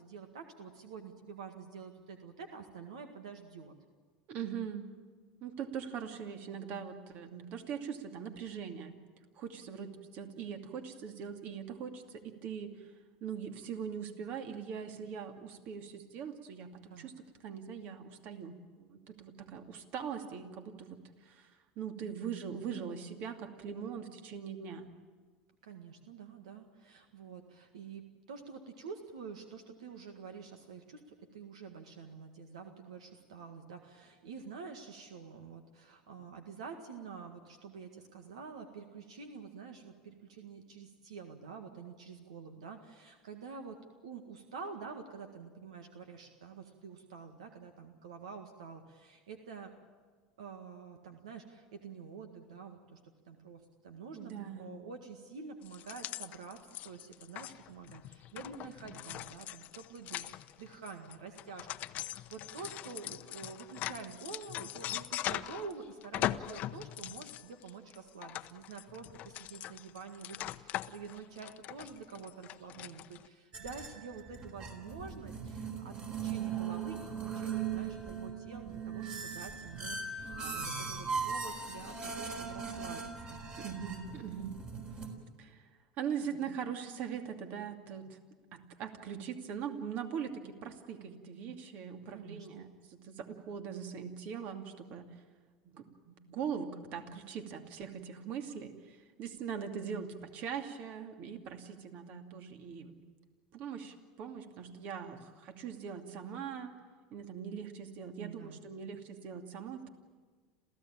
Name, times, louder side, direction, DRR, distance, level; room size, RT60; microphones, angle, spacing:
voice 1, 0.0-3.7 16.8-17.1 25.6-43.8 44.0-49.7 50.4-61.7 61.9-83.4 92.1-92.7 108.2-108.6, right 5 dB, 85° right, 5 dB, 1.8 m, -48 dB
voice 2, 4.3-4.9 5.4-8.9 9.4-12.9 13.2-17.1 17.4-24.9 54.1-54.7 83.6-84.6 85.4-85.7 86.0-88.2 88.5-95.1 95.6-103.0 103.5-106.8 107.1-109.9, right 7 dB, 55° right, 5 dB, 2.5 m, -41 dB
sound 1, 55.7-65.7 66.0-73.3, left 14 dB, 50° left, 0.8 m, -41 dB
sound 2, 73.5-85.1, right 6 dB, 40° right, 5.2 m, -39 dB
27.5 x 15.5 x 8.8 m, 1.5 s
hypercardioid pair, 90°, 3 cm